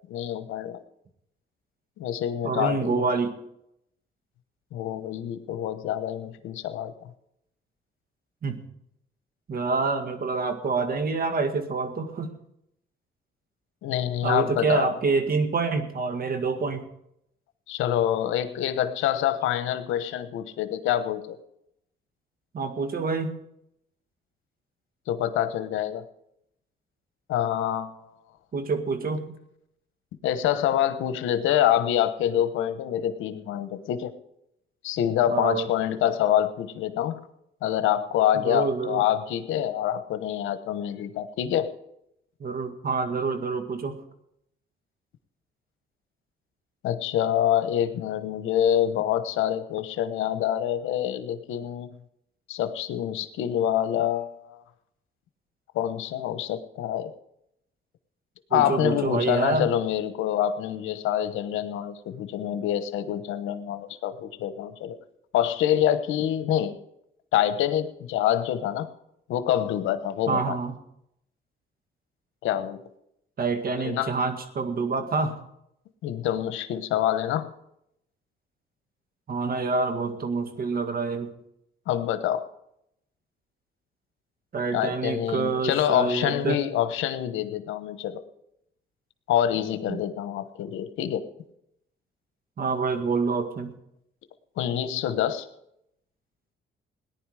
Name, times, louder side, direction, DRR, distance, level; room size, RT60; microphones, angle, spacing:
voice 1, 0.1-0.8 2.0-3.0 4.7-6.9 13.8-15.0 17.7-21.4 25.1-26.0 27.3-27.9 30.2-34.1 34.8-37.2 37.6-41.7 46.8-51.9 52.5-54.6 55.7-57.1 58.5-65.0 65.3-66.8 67.3-68.9 69.3-70.6 72.4-72.8 73.8-74.1 76.0-77.5 81.9-82.4 84.7-88.2 89.3-91.2 94.6-95.4, left 11 dB, 90° left, 11 dB, 1.1 m, -26 dB
voice 2, 2.4-3.4 8.4-8.6 9.5-12.3 14.2-16.8 22.5-23.4 28.5-29.2 35.3-35.7 38.3-39.0 42.4-44.0 58.5-59.7 70.3-70.7 73.4-75.4 79.3-81.3 84.5-86.6 89.9-90.0 92.6-93.7, right 4 dB, 50° right, 8 dB, 1.8 m, -27 dB
18.0 x 10.5 x 4.9 m, 0.78 s
cardioid pair, 90°, 20 cm